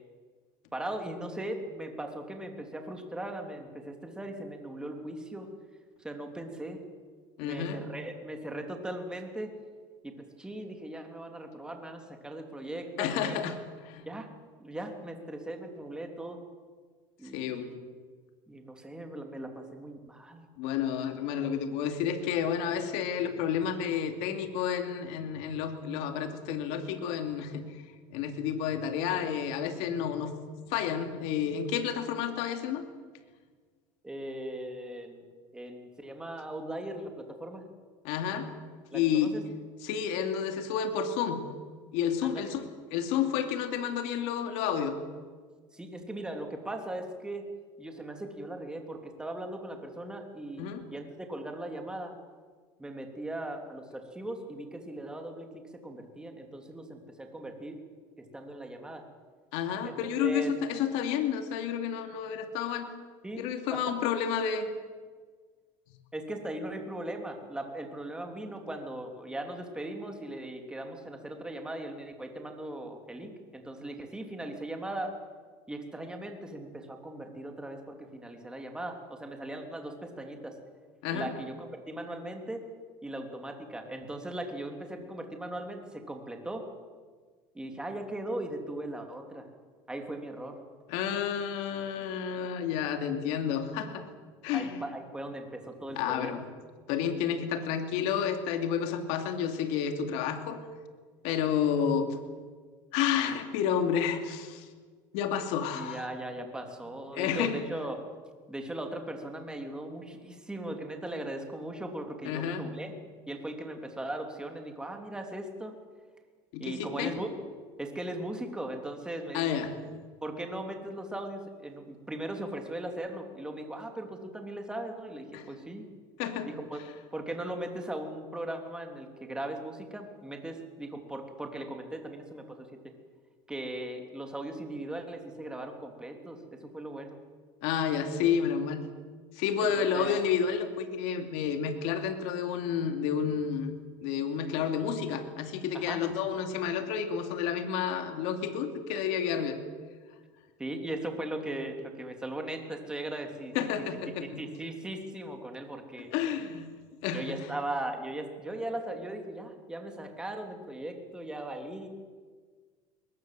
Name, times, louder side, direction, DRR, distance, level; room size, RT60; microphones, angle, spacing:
voice 1, 0.7-5.5 6.0-6.8 7.4-9.5 10.0-13.4 14.0-14.3 14.6-16.4 17.2-17.8 18.5-20.4 34.0-35.2 35.5-37.6 38.9-39.4 42.2-42.5 45.7-47.5 47.8-52.1 52.8-57.8 58.2-59.0 59.8-60.5 63.2-63.4 63.7-64.0 66.1-75.2 75.7-80.6 81.1-82.6 83.0-86.7 87.5-89.5 89.9-90.6 94.5-96.4 105.7-108.0 108.5-112.9 113.3-115.7 116.6-117.3 117.8-119.6 120.2-125.8 126.5-126.8 127.1-132.9 133.5-137.2 139.6-140.2 145.7-146.0 150.6-153.6 154.4-156.1 157.1-161.9, right 1 dB, 5° right, 4 dB, 3.1 m, -39 dB
voice 2, 7.4-7.8 13.0-14.1 17.3-17.7 20.6-27.8 28.1-30.3 30.7-32.8 38.0-38.5 38.9-39.3 39.8-41.4 41.9-42.7 42.9-45.0 50.6-50.8 59.5-62.9 63.4-64.7 81.0-81.3 90.9-94.1 94.4-94.8 95.9-96.4 96.9-100.6 101.2-102.2 102.9-104.7 105.1-106.1 107.1-107.6 112.2-112.6 116.5-117.1 119.3-119.7 125.3-125.5 126.2-126.5 137.6-138.9 139.3-143.7 144.0-149.6 153.5-154.4 156.1-156.7 157.0-157.5, left 8 dB, 75° left, 6 dB, 2.8 m, -30 dB
22.0 x 20.0 x 7.7 m, 1.5 s
cardioid pair, 125°, 11 cm